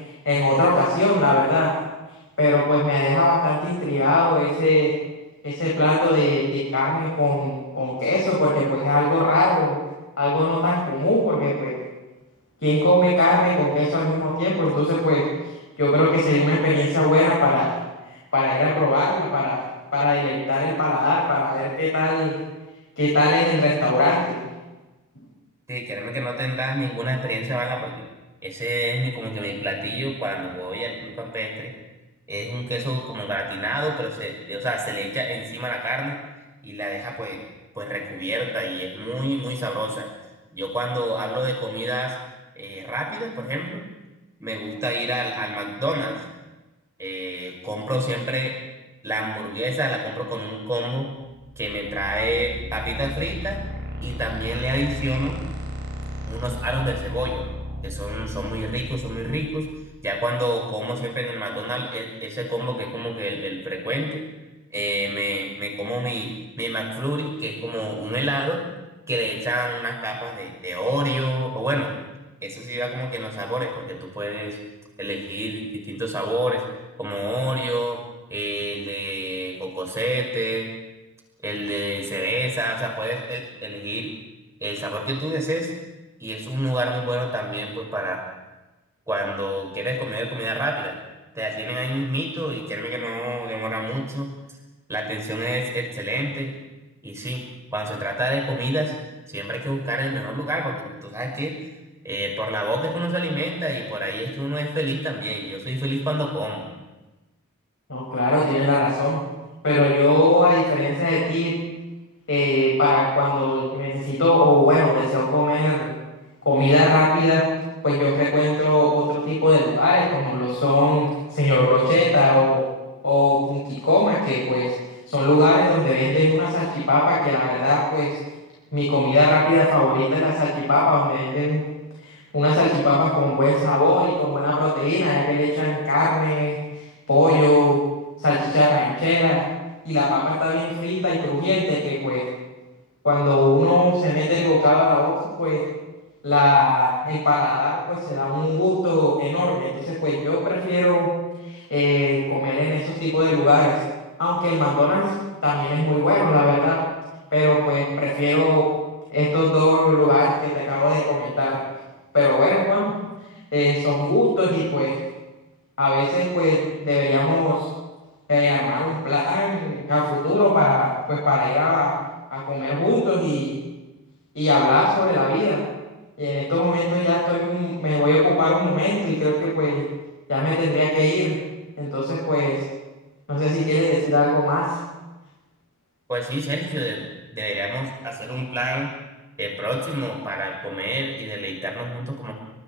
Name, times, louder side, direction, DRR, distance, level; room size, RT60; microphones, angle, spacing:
voice 1, 0.2-1.7 2.4-4.9 5.4-9.8 10.2-11.7 12.6-15.3 15.8-17.7 18.3-19.6 19.9-22.4 23.0-24.4 107.9-109.2 109.6-111.5 112.3-115.9 116.4-117.4 117.8-122.6 123.0-124.7 125.1-128.1 128.7-131.6 132.3-136.6 137.1-137.8 138.2-139.4 139.8-142.2 143.0-145.6 146.2-151.1 151.5-153.8 154.2-155.1 155.4-156.8 157.3-158.7 159.1-161.6 162.1-162.9 163.5-164.9 165.8-167.7 168.3-171.9 172.3-173.5 174.3-175.6 176.2-179.8 180.3-181.4 181.8-182.6 183.3-184.7, left 1 dB, 60° left, -4 dB, 6.4 m, -20 dB
voice 2, 25.7-28.0 28.4-31.7 32.3-36.2 36.6-37.4 37.7-40.1 40.5-42.2 42.6-43.8 44.4-46.2 47.0-48.6 49.0-51.1 51.6-53.6 54.0-55.4 56.2-57.4 57.8-59.7 60.0-64.2 64.7-68.6 69.1-71.9 72.4-74.6 75.0-76.7 77.0-80.7 81.4-84.1 84.6-85.7 86.2-88.2 89.1-91.0 91.3-94.3 94.9-96.5 97.0-97.4 97.7-99.0 99.3-101.6 102.0-106.7 186.1-188.9 189.4-192.3, right 1 dB, 15° right, 1 dB, 6.0 m, -28 dB
sound 1, 51.2-60.1, equal, 50° right, 4.1 m, -34 dB
30.0 x 27.0 x 4.6 m, 1.1 s
head